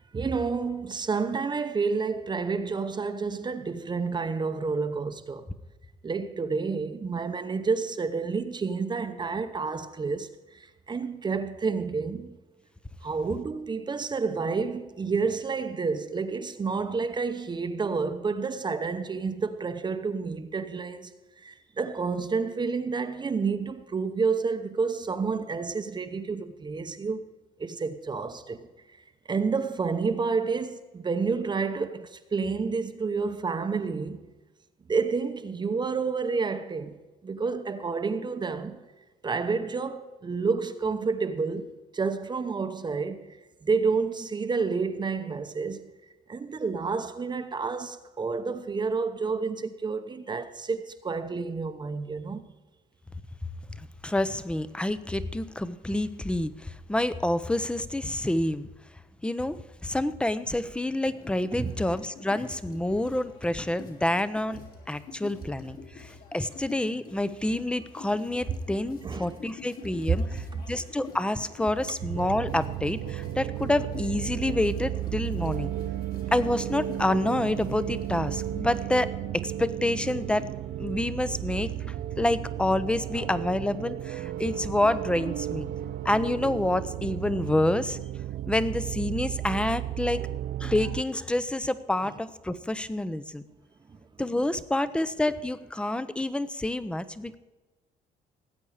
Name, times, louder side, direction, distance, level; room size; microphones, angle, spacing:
voice 1, 0.1-5.4 6.0-10.3 10.9-12.3 13.0-21.1 21.4-27.2 27.6-28.6 29.3-34.3 34.9-36.9 37.2-38.8 39.2-43.3 43.6-45.9 46.3-52.4 61.6-61.7 69.0-69.4 70.5-70.6, right 4 dB, 25° right, 0.9 m, -29 dB
voice 2, 53.8-58.7 59.2-59.6 59.8-64.6 64.9-70.4 70.7-75.7 76.3-79.1 79.4-80.4 80.8-85.7 86.0-88.0 88.5-90.2 90.6-93.4 94.2-97.4, left 1 dB, 5° left, 0.7 m, -28 dB
Independence Day Drum Circle, 61.0-78.5, left 4 dB, 65° left, 3.7 m, -46 dB
sound 1, 72.0-91.0, right 12 dB, 60° right, 0.5 m, -34 dB
18.5 x 8.5 x 4.9 m
cardioid pair, 110°, 17 cm